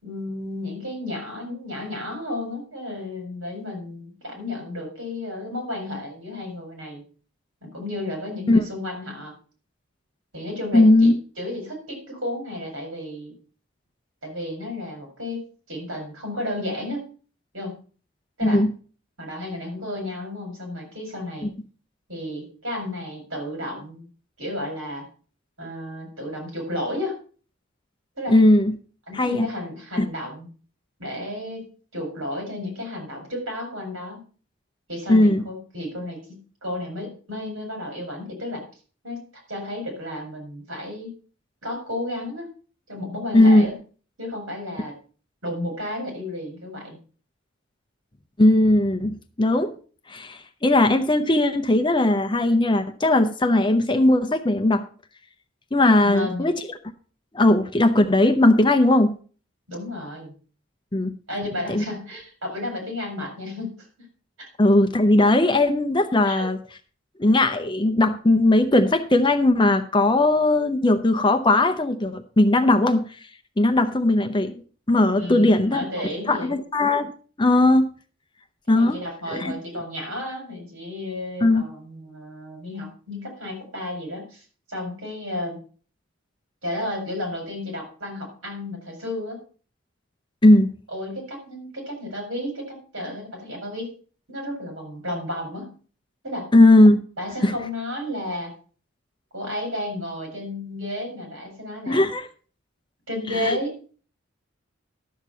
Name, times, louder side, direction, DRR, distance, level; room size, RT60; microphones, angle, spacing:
voice 1, 0.0-7.0 7.6-9.3 10.3-13.3 14.2-15.4 15.7-17.1 17.5-17.8 18.4-18.6 19.2-21.5 22.1-24.1 24.4-25.0 25.6-27.2 28.2-28.4 29.1-30.5 31.0-31.6 31.9-34.2 34.9-38.7 39.0-39.2 39.5-41.1 41.6-42.5 42.9-43.8 44.2-45.0 45.4-47.0 56.0-56.5 59.7-60.3 61.3-63.9 64.4-64.5 66.2-66.5 75.2-76.5 78.7-84.4 84.7-85.6 86.6-89.4 90.9-93.9 94.3-95.7 96.2-96.5 97.2-98.5 99.3-102.1 103.1-103.8, left 1 dB, 70° right, 3 dB, 4.9 m, -32 dB
voice 2, 10.7-11.1 18.4-18.7 28.3-28.7 29.1-29.5 30.0-30.1 35.1-35.4 43.3-43.7 48.4-49.7 50.1-54.8 55.7-56.7 57.3-59.1 60.9-61.1 61.7-61.8 64.6-66.6 67.2-73.0 73.6-74.6 74.9-75.8 76.3-77.1 77.4-77.9 78.7-79.0 79.3-79.5 81.4-81.6 90.4-90.7 96.5-97.0 97.4-97.5 101.9-102.3 103.3-103.6, left 2 dB, 20° left, 8 dB, 0.6 m, -18 dB
12.0 x 6.6 x 5.6 m, 0.40 s
head